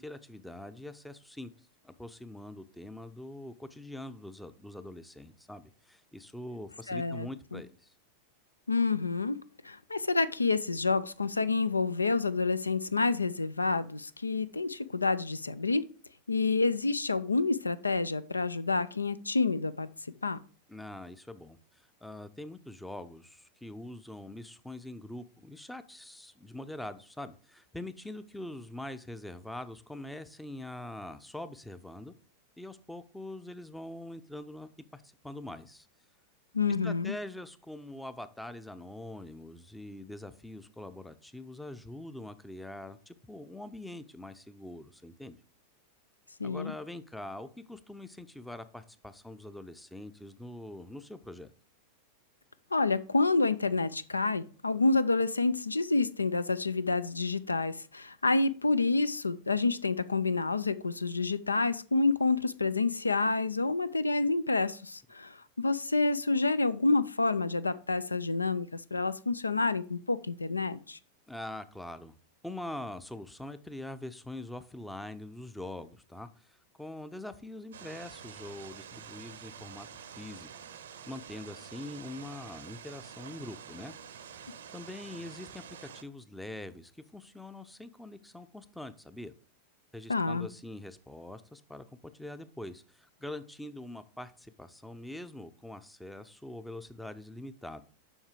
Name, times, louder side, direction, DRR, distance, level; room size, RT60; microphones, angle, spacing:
voice 1, 0.0-1.5 1.8-7.9 20.7-32.1 32.6-35.9 36.8-45.4 46.4-51.5 71.3-72.1 72.4-80.5 81.1-83.9 84.7-89.4 89.9-97.8, left 1 dB, 5° left, 13 dB, 0.6 m, -44 dB
voice 2, 6.9-7.6 8.7-9.4 9.6-15.8 16.3-19.9 20.2-20.4 36.5-37.1 46.4-46.7 52.7-71.0 90.1-90.5, left 3 dB, 80° left, 16 dB, 0.4 m, -28 dB
sound 1, 77.7-86.0, right 8 dB, 65° right, 0.6 m, -48 dB
7.2 x 5.6 x 4.8 m, 0.41 s
figure-of-eight pair, 90°, 0 cm